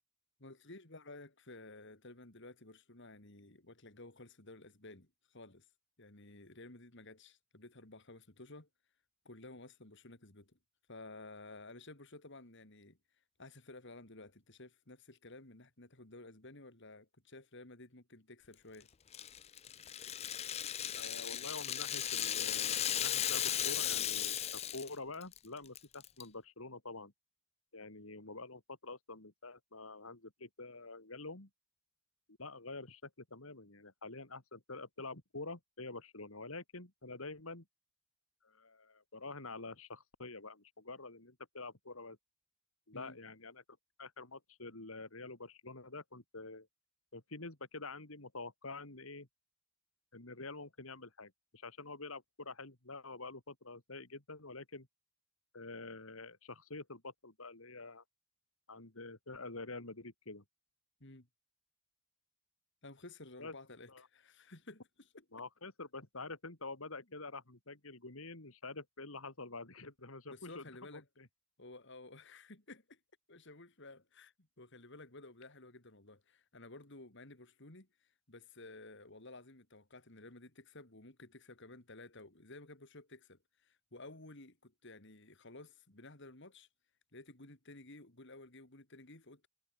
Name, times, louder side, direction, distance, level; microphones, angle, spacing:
voice 1, 0.4-5.7 6.0-8.7 9.2-10.6 10.9-13.0 13.4-18.9 42.9-43.2 61.0-61.3 62.8-65.2 70.3-71.0 71.6-73.0 73.3-86.7 87.1-89.5, left 2 dB, 55° left, 3.3 m, -54 dB
Rattle (instrument), 19.1-24.9 25.2-25.4 25.7-26.2, left 10 dB, 30° left, 0.4 m, -36 dB
voice 2, 20.9-27.1 27.7-31.5 32.4-37.6 38.4-42.2 42.9-43.6 44.0-46.7 47.1-49.3 50.1-54.9 55.5-58.0 58.7-60.4 63.4-63.5 63.9-64.1 65.3-70.6 70.9-71.3, left 3 dB, 75° left, 3.1 m, -47 dB
head